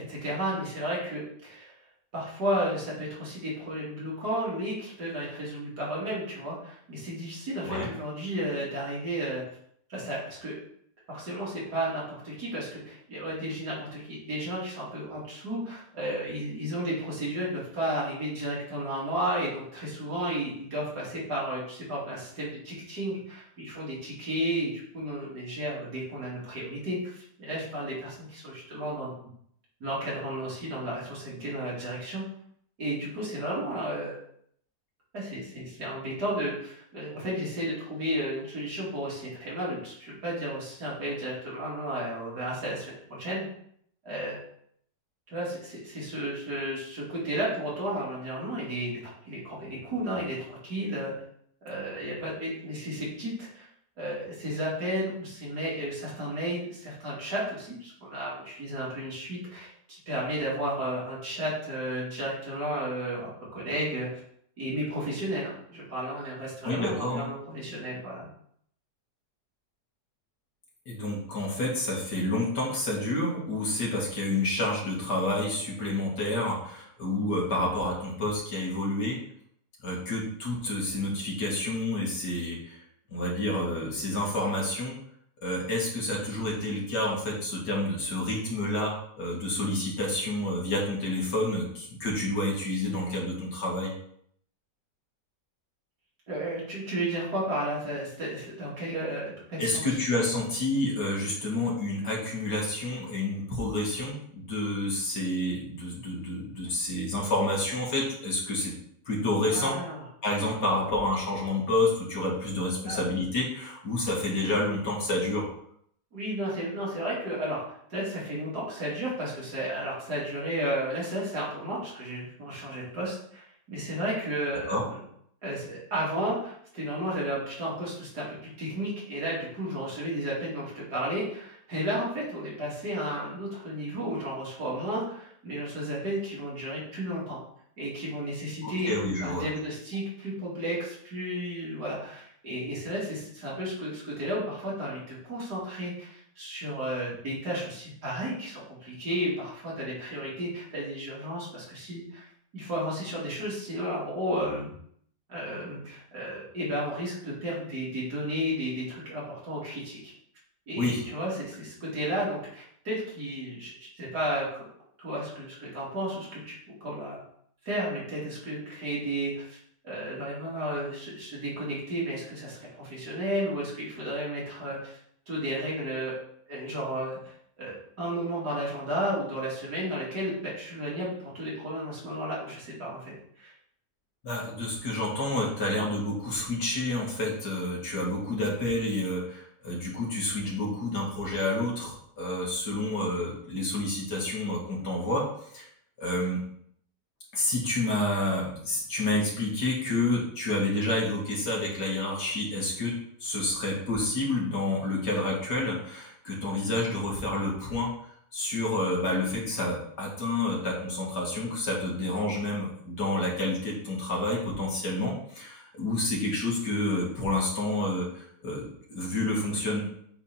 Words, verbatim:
et cetera. Mais c'est vrai que parfois, heu, ça peut être aussi des problèmes bloquants, mais qui peuvent être résolus par eux-mêmes, tu vois? Mais c'est difficile en fait Ouais. aujourd'hui, heu, d'arriver, heu, face à parce que forcément c'est pas n'importe qui parce qu'il y aurait des je dis n'importe qui, des gens qui sont un peu en dessous, heu, ils ils ont des procédures, ils peuvent pas arriver directement à moi et donc très souvent ils ils doivent passer par, heu, tu sais, par exemple un système de ticketing. Ils font des tickets et du coup nous on les gère dès qu'on a nos priorités. Mais là je parle des personnes qui sont justement dans l'encadrement aussi, dans la responsabilité, dans la direction et du coup c'est vraiment, heu, ouais c'est c'est c'est embêtant de, heu, en fait j'essaie de trouver, heu, une solution pour aussi être aimable parce que je veux pas dire aussi un peu directement: «Non, heu, on verra ça la semaine prochaine». Heu, tu vois? C'est c'est c'est ce ce ce côté-là pour toi, l'environnement il est il est tran il est cor il est cool, hein, il est tranquille, heu heu, il y a pas mais mais c'est ces petites, heu, ces appels ou ces mails, heu, certains mails, certains chats aussi, puisqu'on a utilisé un peu une suite qui permet d'avoir, heu, un chat, heu, directement, heu, entre collègues, heu et mais professionnel, hein. Je parle là, on est reste Oui, vraiment dans d'accord. l'environnement professionnel, voilà. Et donc en fait, ça fait longtemps que ça dure ou c'est parce qu'il y a eu une charge de travail supplémentaire ou, heu, par rapport à ton poste qui a évolué, heu, que toutes ces notifications et ces on va dire, heu, ces informations, heu, est-ce que ça a toujours été le cas en fait, ce terme de ce rythme-là, heu, de sollicitation, heu, via ton téléphone, heu, qui que tu dois utiliser dans le cadre de ton travail? Heu, tu tu veux dire quoi par là? Ça c'est c'est dans quel, heu, dans quel Est-ce que sens? tu as senti, heu, justement une accumulation et une progression de ces de de de de ces informations, en fait? Est-ce que c'est plutôt récent? Ah! Par exemple, par rapport à un changement de poste où tu aurais plus de Heu responsabilités ou ça fait déjà longtemps que ça dure? Oui, non, c'est non, c'est vrai que alors, c'est vrai que ça fait longtemps que ça dure parce que c'est alors ça a duré, heu, là, c'est vrai que c'est un peu moins parce que j'ai justement changé de poste. Mais c'est vrai que, D'accord. hem, heu, c'est avant, c'était vraiment j'avais un j'étais en poste où c'était un peu plus technique et là, du coup, je recevais des appels dont je te parlais et là, en fait, on est passé à un autre niveau où j'en reçois moins, mais je reçois des appels qui vont durer plus longtemps et qui vont OK, nécessiter oui, je un vois. diagnostic plus complexe, plus voilà et et c'est vrai, c'est c'est un peu ce co ce côté-là où parfois tu as envie de te concentrer sur, heu, des tâches aussi pareilles qui sont compliquées. Parfois, tu as des priorités, tu as des urgences parce que si il faut avancer sur des choses, sinon en gros, hem, hem, heu et ben, on risque de perdre des des données, des des trucs importants ou critiques et et Oui. tu vois, c'est c'est ce côté-là donc peut-être qui je je sais pas co toi ce que ce que tu en penses ou ce que tu comme, heu, faire, mais peut-être est-ce que créer des, heu, vraiment, heu, se se déconnecter, mais est-ce que ça serait professionnel ou est-ce qu'il faudrait mettre, heu, plutôt des règles, heu heu, genre, heu heu, un moment dans l'agenda ou dans la semaine dans lequel, bah, je suis joignable pour tous les problèmes à ce moment-là? Je sais pas en fait. Bah, de ce que j'entends, heu, tu as l'air de beaucoup switcher en fait, heu, tu as beaucoup d'appels et heu heu, du coup tu switches beaucoup d'un projet à l'autre, heu, selon, heu, les sollicitations, heu, qu'on t'envoie. Hem, si tu m'as si tu m'as expliqué que tu avais déjà évoqué ça avec la hiérarchie, est-ce que ce serait possible dans le cadre actuel que tu envisages de refaire le point sur, heu, bah, le fait que ça atteint, heu, ta concentration, que ça te dérange même dans la qualité de ton travail potentiellement? Ou c'est quelque chose que, heu, pour l'instant, heu heu, vu le fonctionne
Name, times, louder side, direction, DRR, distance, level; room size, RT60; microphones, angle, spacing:
voice 1, 0.0-1.7 2.1-9.4 9.9-10.6 11.1-29.1 29.8-32.2 32.8-34.2 35.1-43.5 44.0-44.4 45.3-51.1 51.6-53.7 54.0-64.1 64.6-68.3 96.3-100.0 109.5-110.0 112.8-113.0 116.1-117.6 117.9-125.0 125.4-137.4 137.8-138.9 139.2-152.3 152.5-154.7 155.3-160.1 160.7-164.6 165.0-166.5 166.8-167.2 167.6-175.0 175.3-176.2 176.5-183.5, right 1 dB, 75° right, -7 dB, 3.3 m, -33 dB
voice 2, 66.6-67.2 70.9-79.2 79.8-82.8 83.1-84.9 85.4-93.9 99.6-108.7 109.1-109.8 110.2-115.5 124.7-124.8 138.6-139.5 160.8-161.0 184.2-195.2 195.5-195.7 196.0-196.4 197.3-202.9 203.2-219.8, left 2 dB, 80° left, -2 dB, 2.4 m, -29 dB
8.4 x 3.6 x 4.3 m, 0.67 s
omnidirectional pair, 1.8 m